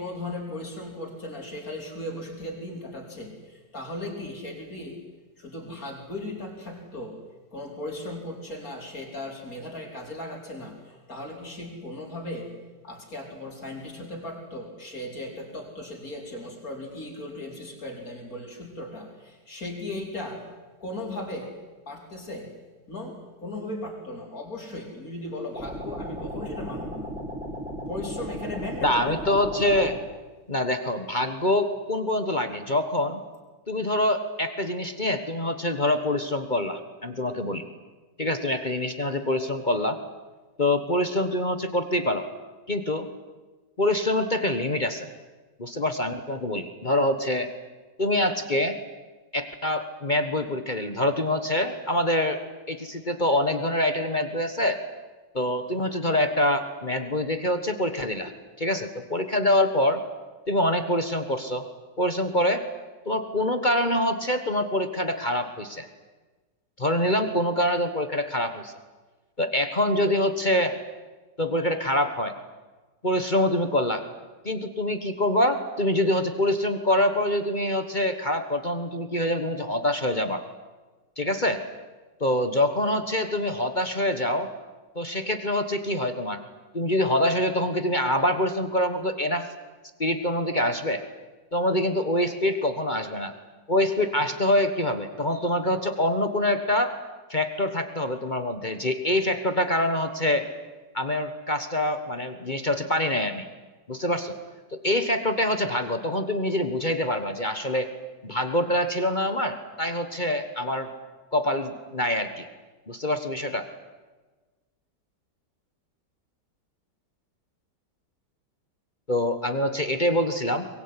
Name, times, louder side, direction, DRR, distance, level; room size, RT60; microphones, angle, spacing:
voice 1, 0.0-5.0 5.4-7.2 7.5-12.6 12.8-20.5 20.8-21.6 21.9-22.6 22.9-27.1 27.9-29.2, left 1 dB, 55° left, 1 dB, 5.4 m, -37 dB
sound 1, 25.5-30.0, equal, 5° right, 4.2 m, -35 dB
voice 2, 28.8-30.0 30.5-33.2 33.7-37.6 38.2-40.0 40.6-42.2 42.7-43.1 43.8-45.1 45.6-47.5 48.0-48.8 49.3-52.4 52.7-54.8 55.3-58.3 58.6-60.0 60.5-61.6 62.0-62.6 63.0-65.9 66.8-68.7 69.4-70.8 71.4-72.3 73.0-74.0 74.4-80.4 81.2-81.6 82.2-84.5 84.9-86.4 86.7-89.5 90.0-91.0 91.5-93.3 93.7-96.9 97.3-100.5 100.9-103.5 103.9-104.3 104.7-107.9 108.2-110.9 111.3-112.5 112.9-113.7 119.1-120.7, left 1 dB, 30° left, 8 dB, 1.5 m, -25 dB
23.5 x 21.5 x 9.8 m, 1.3 s
omnidirectional pair, 1.9 m